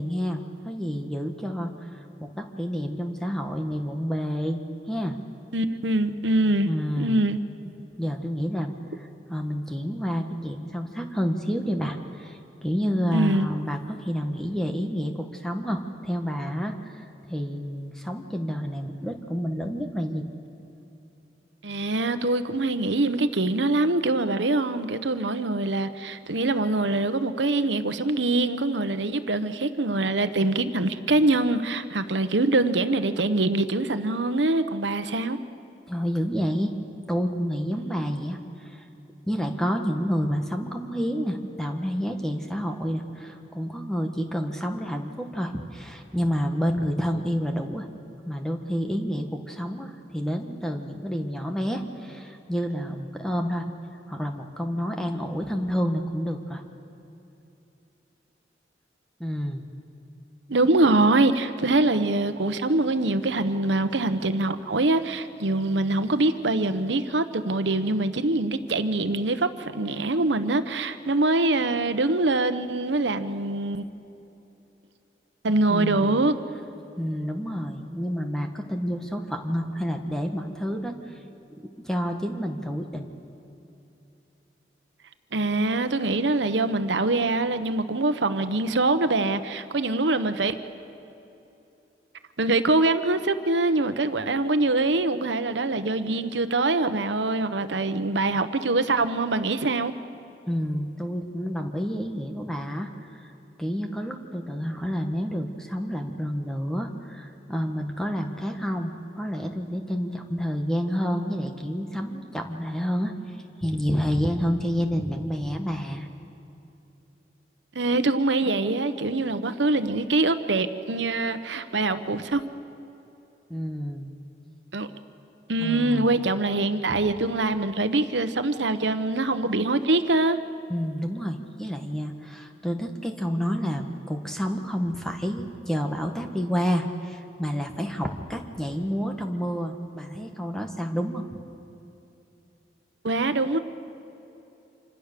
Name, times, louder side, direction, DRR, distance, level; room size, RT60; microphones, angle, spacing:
voice 1, 0.0-1.9 2.2-4.6 4.9-5.2 6.6-7.3 7.6-7.7 8.0-17.0 17.3-20.2 35.9-36.7 37.1-38.8 39.3-47.9 48.2-53.7 54.1-56.6 59.2-59.7 75.7-76.2 77.0-80.9 81.5-83.1 100.5-103.3 103.6-116.1 123.5-124.1 125.6-126.2 130.7-141.3, equal, 5° left, 4 dB, 1.5 m, -29 dB
voice 2, 5.5-6.7 7.0-7.4 13.1-13.5 21.6-35.4 37.7-38.0 60.5-73.9 75.4-76.3 85.3-90.6 92.4-99.9 117.7-122.4 124.7-124.9 125.5-130.4 143.0-143.6, right 2 dB, 90° right, 10 dB, 1.0 m, -24 dB
26.5 x 25.5 x 6.8 m, 2.9 s
head